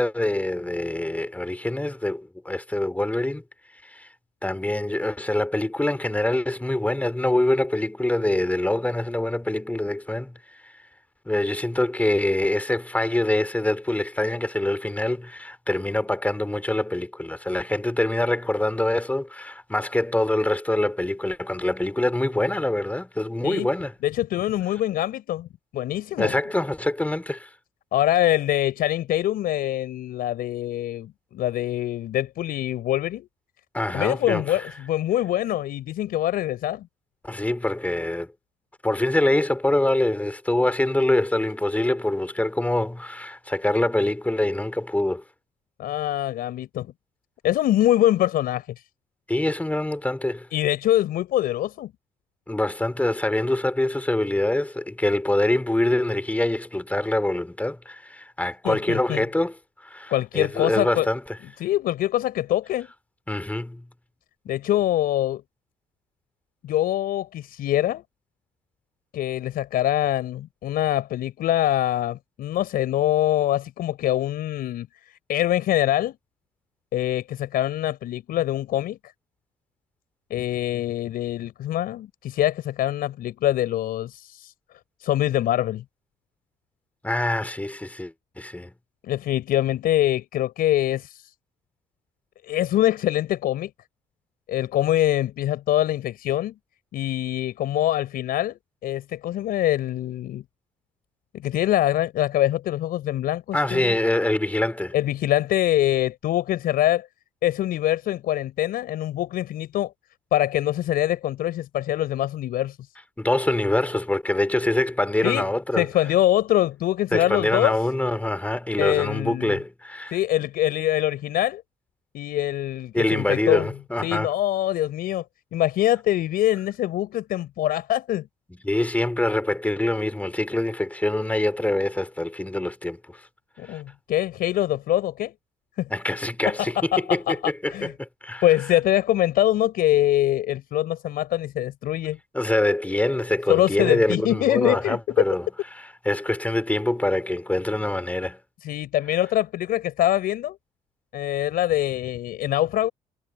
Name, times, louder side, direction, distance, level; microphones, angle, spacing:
voice 1, 0.0-3.4 3.8-4.1 4.4-10.3 10.6-10.7 11.3-23.9 26.2-27.5 33.7-34.7 37.2-38.3 38.8-45.2 49.3-50.5 52.5-59.6 59.8-61.2 63.3-63.8 87.0-88.7 103.5-104.9 113.2-115.9 117.1-120.1 122.9-124.3 128.6-133.2 133.6-133.8 135.9-138.4 142.3-148.4, left 1 dB, 10° left, 3.0 m, -25 dB
voice 2, 24.0-25.5 25.7-26.3 27.9-33.3 33.9-36.9 45.8-46.9 47.4-48.6 50.5-51.9 58.6-59.2 60.1-61.1 61.6-62.9 64.5-65.4 66.6-68.0 69.1-74.9 75.3-76.2 76.9-79.0 80.3-84.5 85.0-85.8 89.0-91.2 92.4-93.7 94.5-96.5 96.9-100.4 101.3-103.9 104.9-107.1 107.4-109.9 110.3-112.8 115.2-115.5 115.8-117.8 118.8-119.6 120.1-121.6 122.1-123.7 124.0-125.2 125.5-128.3 133.6-135.3 135.8-135.9 136.4-137.4 137.7-137.9 138.4-142.2 143.5-145.2 148.6-150.6 151.1-152.9, left 13 dB, 75° left, 5.8 m, -24 dB
supercardioid pair, 70°, 16 cm